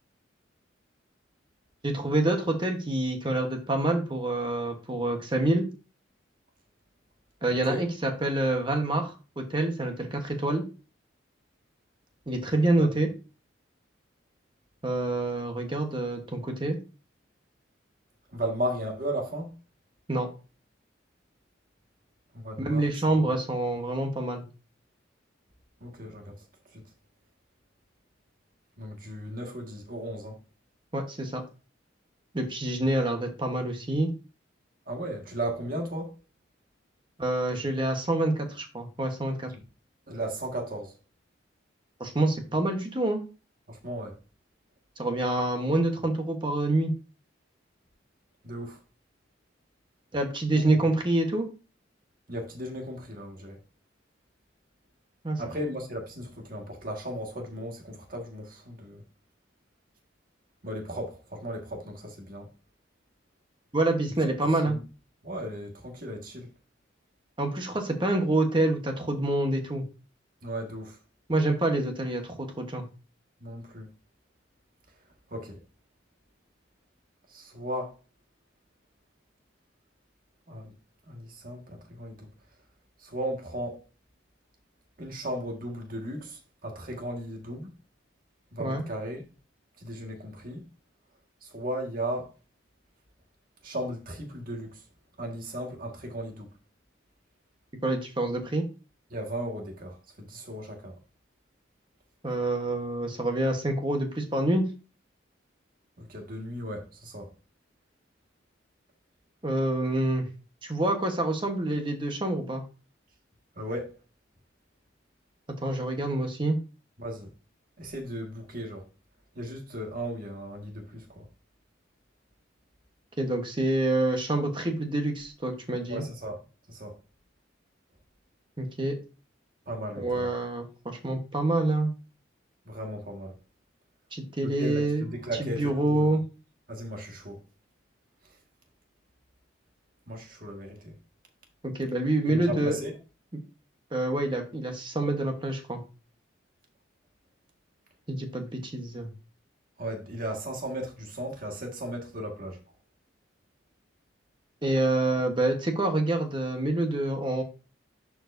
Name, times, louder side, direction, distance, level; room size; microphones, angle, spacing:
voice 1, 1.8-5.7 7.4-10.6 12.3-13.1 14.8-16.8 20.1-20.3 22.6-24.5 30.9-31.4 32.3-34.1 37.2-39.5 42.0-43.2 45.0-46.9 50.1-51.5 55.2-55.4 63.7-64.8 67.4-69.9 71.3-72.9 88.6-88.8 97.8-98.6 102.2-104.7 109.4-110.3 110.6-112.6 115.6-116.6 123.2-126.0 128.6-128.9 129.9-131.9 134.1-135.1 135.4-136.2 141.6-142.8 143.9-145.8 148.1-149.1 154.6-157.4, right 2 dB, 25° right, 1.1 m, -27 dB
voice 2, 7.5-7.8 12.8-12.9 18.3-19.5 22.3-22.9 25.8-26.3 26.7-26.8 28.8-30.4 34.9-36.2 40.1-40.9 43.7-44.2 48.4-48.8 50.5-50.9 52.3-53.6 55.4-59.0 60.6-62.5 64.6-64.8 65.2-66.5 70.4-71.0 73.4-73.9 75.3-75.6 77.3-77.9 80.5-80.7 81.1-82.3 83.0-83.8 85.0-87.8 88.5-89.2 89.8-90.7 91.4-92.3 93.6-94.8 95.2-96.5 99.1-100.9 106.0-107.3 113.6-113.9 117.0-117.3 117.8-118.8 119.4-121.3 125.9-126.4 126.7-127.0 129.7-130.3 132.7-133.3 134.4-136.2 136.7-137.4 140.1-140.9 142.3-142.9 149.8-152.6, right 1 dB, 45° right, 1.7 m, -36 dB
11.0 x 4.8 x 2.6 m
head